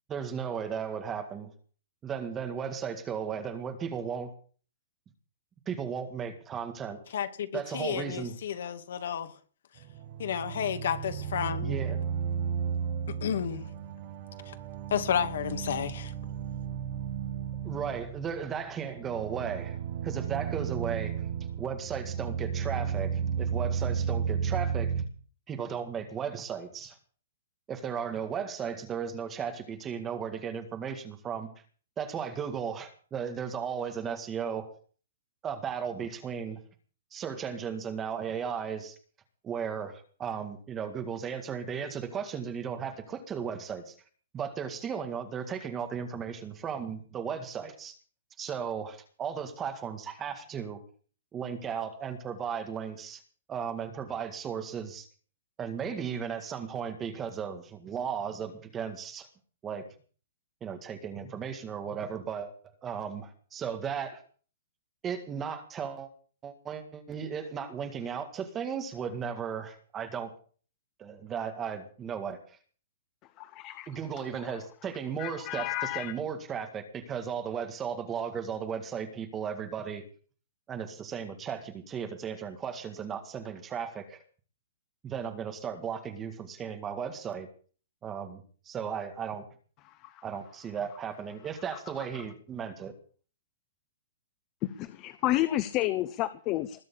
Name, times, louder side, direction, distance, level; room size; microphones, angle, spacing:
voice 1, 0.1-1.5 2.0-4.3 5.7-7.0 7.5-8.4 11.6-12.0 17.6-19.8 20.0-21.3 21.6-24.9 25.5-27.0 27.7-31.5 32.0-34.7 35.4-36.6 37.1-39.0 39.4-43.9 44.3-47.9 48.4-50.8 51.3-53.2 53.5-55.1 55.6-59.3 59.6-59.8 60.6-62.5 62.8-64.2 65.0-66.1 66.4-70.3 71.0-72.6 73.9-80.0 80.7-84.2 85.0-87.5 88.0-89.4 90.2-92.9, right 7 dB, 10° right, 1.9 m, -35 dB
voice 2, 7.1-7.5 7.7-9.3 10.2-11.8 13.2-13.7 14.9-16.1, left 8 dB, 60° left, 2.6 m, -31 dB
sound 1, 9.8-25.0, right 7 dB, 35° right, 2.3 m, -33 dB
voice 3, 73.4-73.9 74.4-74.6 75.2-76.1 89.8-90.2 92.1-92.2 94.6-96.8, left 15 dB, 20° left, 0.8 m, -31 dB
20.5 x 7.0 x 8.5 m
hypercardioid pair, 175°, 0 cm